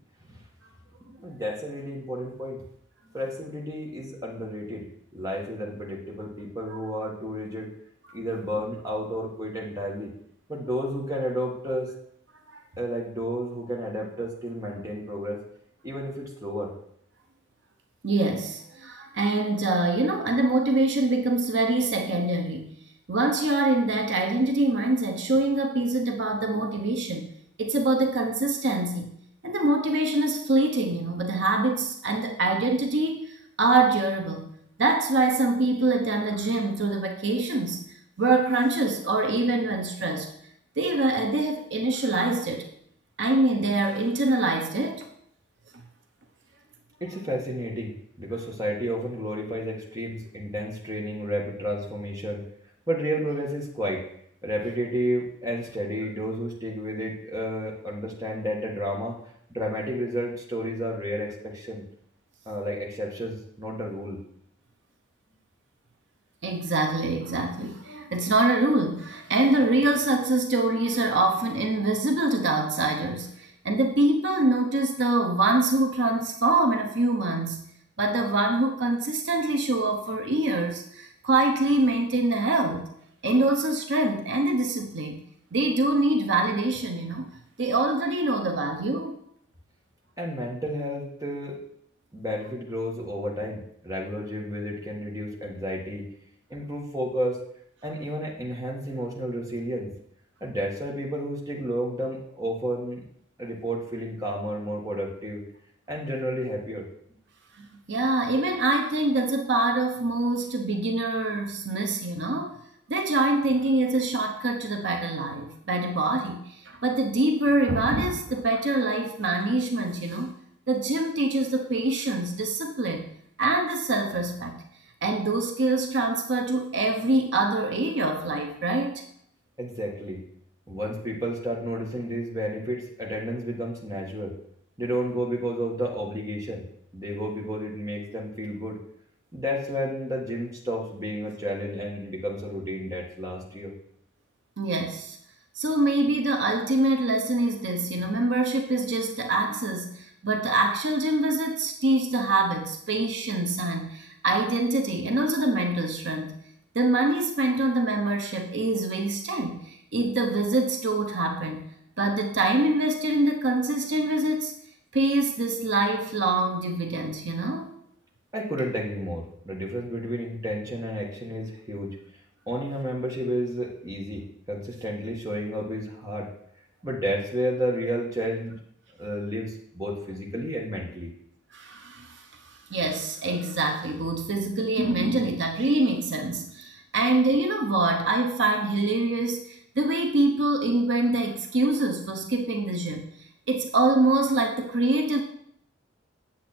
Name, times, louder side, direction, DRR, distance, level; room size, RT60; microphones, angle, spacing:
voice 1, 1.2-2.6 3.1-4.9 5.1-7.7 8.1-10.1 10.5-11.9 12.8-15.4 15.8-16.7 47.0-47.9 48.2-52.4 52.9-54.0 54.4-59.2 59.5-61.8 62.5-64.2 90.2-91.6 92.1-96.1 96.5-97.4 97.8-99.9 100.4-103.0 103.4-105.4 105.9-106.8 129.6-130.2 130.7-134.3 134.8-136.6 136.9-138.8 139.3-143.7 168.3-171.9 172.5-176.3 176.8-178.5 179.0-181.1, equal, 15° right, -2 dB, 1.7 m, -31 dB
voice 2, 18.0-22.7 23.1-27.2 27.6-29.1 29.4-34.5 34.8-37.9 38.2-40.3 40.8-42.7 43.2-45.1 66.4-77.6 78.0-82.9 83.2-85.2 85.5-87.3 87.6-89.2 107.6-112.5 112.9-120.3 120.7-123.1 123.4-124.6 125.0-129.0 144.6-145.2 145.5-156.3 156.7-161.7 162.0-164.5 164.9-167.7 181.5-182.2 182.7-193.0 193.5-195.2, right 2 dB, 65° right, 3 dB, 0.9 m, -25 dB
8.8 x 7.3 x 4.4 m, 0.69 s
head